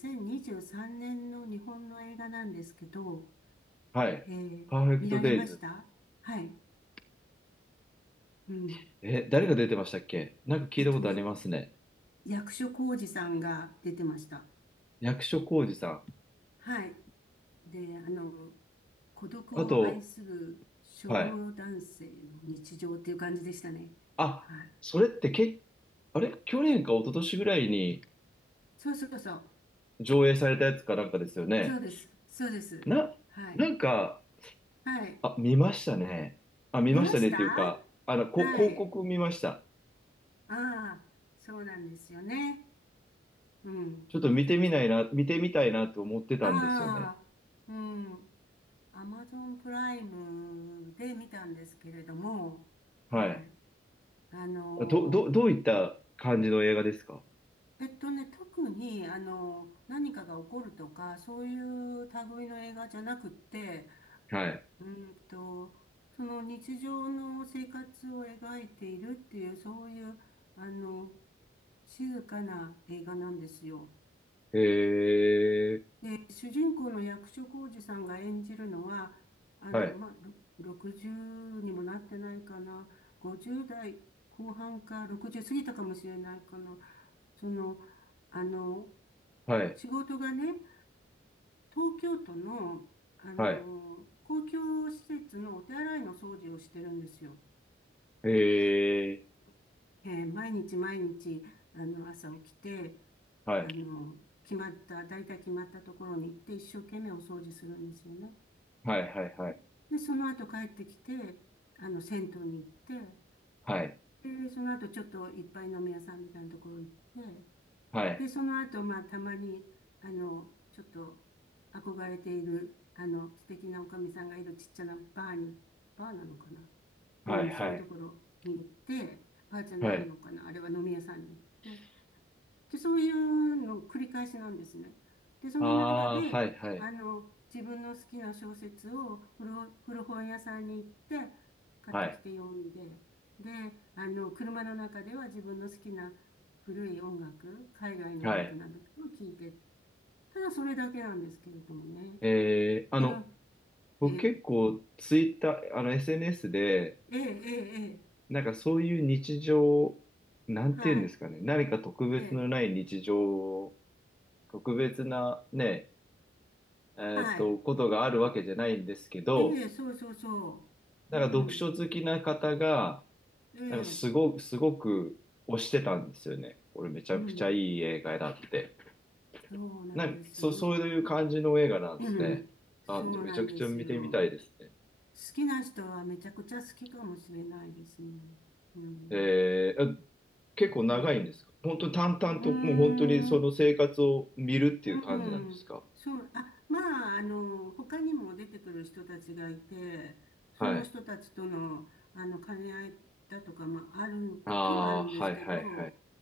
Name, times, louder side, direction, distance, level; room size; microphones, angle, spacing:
voice 1, 0.0-3.3 4.3-4.7 5.0-5.8 6.2-6.6 8.5-8.8 10.8-11.2 12.2-14.4 16.6-16.9 17.6-18.5 19.2-20.6 20.9-23.9 24.5-24.7 28.8-29.4 31.7-32.0 32.3-32.9 33.4-33.6 34.9-35.2 36.9-37.8 38.4-38.9 40.5-41.0 41.4-42.6 43.6-44.9 46.4-47.2 47.7-48.3 48.9-52.6 53.1-53.5 54.3-55.2 57.8-64.2 64.8-65.7 66.2-70.2 70.6-71.2 71.9-73.9 76.0-79.2 79.6-84.0 84.4-87.1 87.4-88.0 88.3-88.9 89.8-90.8 91.8-92.8 93.2-97.4 100.0-102.9 103.6-104.2 104.4-108.4 109.5-109.6 109.9-111.4 111.8-113.1 114.2-116.9 117.1-117.4 118.2-119.7 120.0-120.5 120.8-121.2 121.7-125.5 126.0-126.7 127.3-128.2 128.4-129.2 129.5-131.4 131.6-131.8 132.7-134.9 135.4-136.4 136.8-137.2 137.5-141.3 141.8-143.0 143.4-146.1 146.7-149.5 150.3-152.2 153.0-153.3 154.0-154.3 157.1-158.0 160.8-161.1 162.2-162.4 167.1-167.6 169.4-170.6 171.1-171.6 173.5-174.0 177.1-177.5 179.5-180.7 182.0-182.4 183.0-184.2 185.2-188.4 188.7-189.3 190.9-191.3 192.4-193.4 194.8-195.6 196.0-200.1 200.6-201.8 202.1-203.0 203.3-205.9, equal, 50° left, 2.3 m, -38 dB
voice 2, 3.9-4.2 4.7-5.4 8.7-11.7 15.0-16.0 19.5-20.0 21.1-21.3 24.2-24.5 24.8-25.6 26.1-28.0 30.0-31.7 32.9-33.1 33.5-34.5 35.2-36.3 36.7-37.8 38.1-39.6 44.1-46.9 53.1-53.4 54.8-57.2 64.3-64.6 74.5-75.8 79.7-80.0 89.5-89.8 93.4-93.6 98.2-99.2 103.5-103.7 108.8-109.6 113.7-113.9 117.9-118.2 127.3-127.8 129.8-130.0 131.6-131.8 135.6-136.8 141.9-142.2 148.2-148.5 152.2-153.2 154.0-156.9 158.3-159.9 160.5-163.7 164.5-165.8 167.0-169.5 171.1-173.0 173.7-175.2 175.5-178.7 179.9-182.4 182.9-184.7 189.1-190.0 190.6-191.4 191.6-195.4 195.7-195.8 200.6-200.8 204.5-205.9, left 1 dB, 5° left, 0.7 m, -29 dB
16.5 x 9.0 x 8.2 m
head